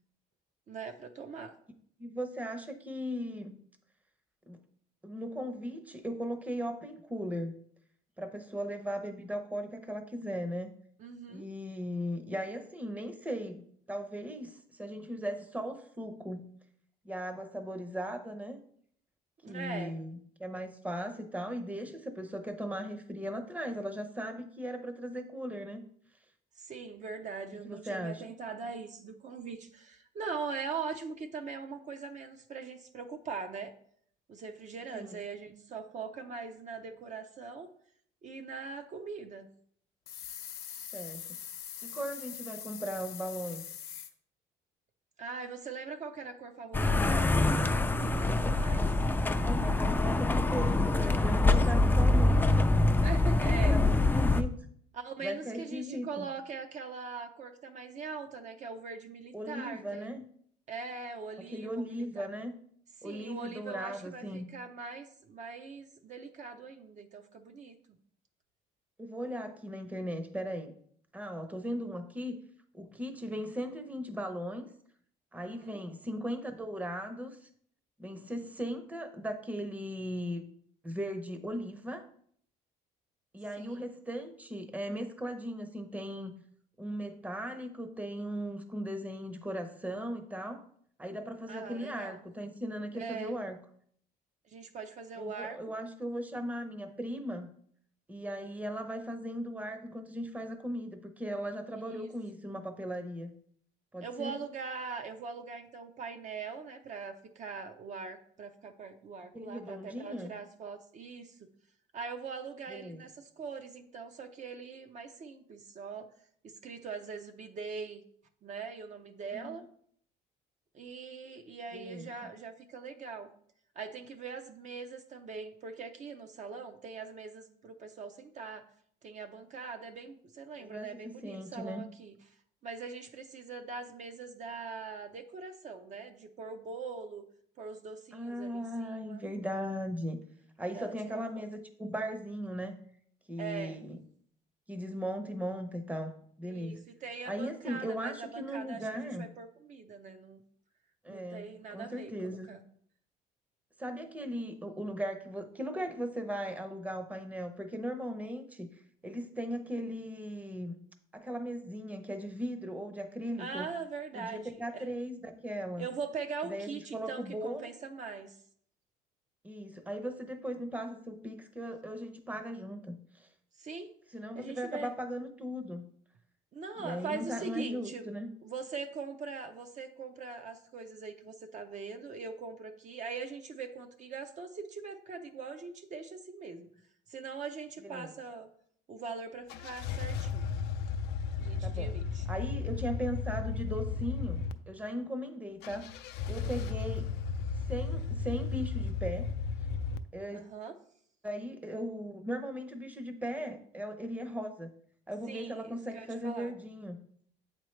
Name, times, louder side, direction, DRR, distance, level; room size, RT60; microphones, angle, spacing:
voice 1, 0.7-1.5 11.0-11.5 19.4-20.0 26.6-33.7 34.3-37.7 38.2-39.5 45.2-48.9 53.0-53.8 54.9-60.2 60.7-62.3 63.0-67.8 75.3-75.8 83.6-83.8 91.5-92.2 92.9-93.4 94.5-95.6 101.8-102.1 104.0-111.5 111.9-116.1 116.4-118.0 118.4-119.6 120.7-123.3 123.8-128.6 129.0-132.1 132.6-137.3 137.6-139.2 140.7-141.4 143.4-143.8 146.4-150.4 151.1-152.6 163.4-164.9 165.8-168.4 173.6-173.9 174.3-174.9 176.5-178.0 178.4-186.7 187.1-188.5 188.9-190.4 191.4-192.2 196.5-196.7 200.3-200.8 205.3-206.5, right 5 dB, 45° right, 6 dB, 0.6 m, -42 dB
voice 2, 2.0-3.5 4.5-4.6 5.0-7.6 8.2-10.8 11.3-16.5 17.0-18.6 19.5-25.8 27.6-28.2 34.9-35.2 40.9-41.4 41.8-43.6 49.4-52.5 53.5-54.5 55.2-56.3 59.3-60.3 61.4-62.5 63.0-64.5 69.0-70.7 71.1-72.4 72.7-74.7 75.3-77.4 78.0-80.4 80.8-82.1 83.3-86.4 86.8-90.6 91.0-93.6 95.2-97.5 98.1-103.3 103.9-104.4 109.3-110.3 112.7-113.0 119.3-119.5 121.7-122.3 130.6-131.8 138.1-140.2 140.6-142.8 143.3-144.0 144.7-146.8 147.3-149.2 151.0-152.5 153.8-160.8 161.1-163.7 164.1-165.9 166.4-167.7 169.4-173.3 174.1-175.8 176.8-178.3 187.8-188.1 191.6-192.0 192.3-195.9 196.3-197.1 197.7-199.3 200.1-200.5 201.2-204.7 205.1-207.0, equal, 10° right, 7 dB, 0.7 m, -38 dB
sound 1, 40.1-44.1, left 10 dB, 65° left, 0.8 m, -43 dB
sound 2, 46.7-54.4, left 2 dB, 10° left, 0.3 m, -25 dB
sound 3, 189.5-194.5 195.6-200.0, left 5 dB, 85° left, 0.4 m, -34 dB
7.8 x 4.4 x 3.2 m, 0.62 s
cardioid pair, 110°, 17 cm